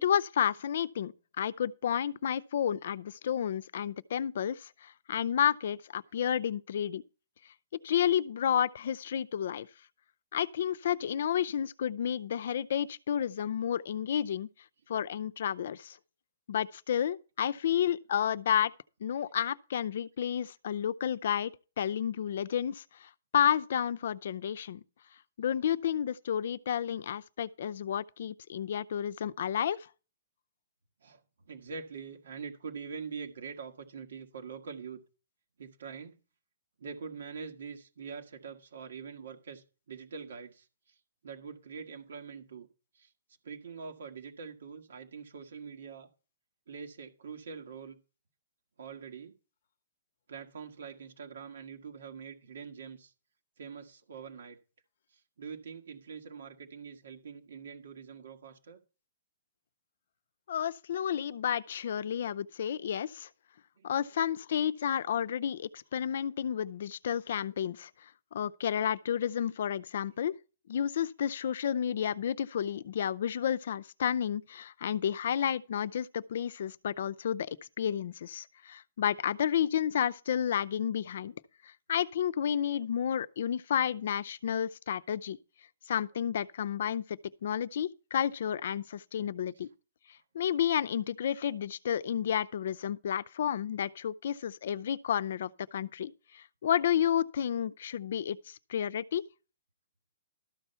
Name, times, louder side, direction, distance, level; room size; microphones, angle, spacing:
voice 1, 0.0-7.0 7.8-9.7 10.3-14.5 14.9-16.0 16.5-18.7 19.0-24.8 25.4-29.8 60.5-63.3 63.8-67.9 68.3-70.4 70.7-81.3 81.6-85.4 85.9-89.7 90.3-99.2, left 9 dB, 65° left, 0.5 m, -31 dB
voice 2, 31.0-35.0 35.6-36.1 36.8-41.0 41.2-42.7 42.9-43.1 43.4-46.1 46.7-48.0 48.8-49.3 50.3-53.1 53.6-54.6 55.1-58.8 63.8-63.9, right 5 dB, 80° right, 1.6 m, -44 dB
13.0 x 4.4 x 6.9 m
hypercardioid pair, 155°, 0 cm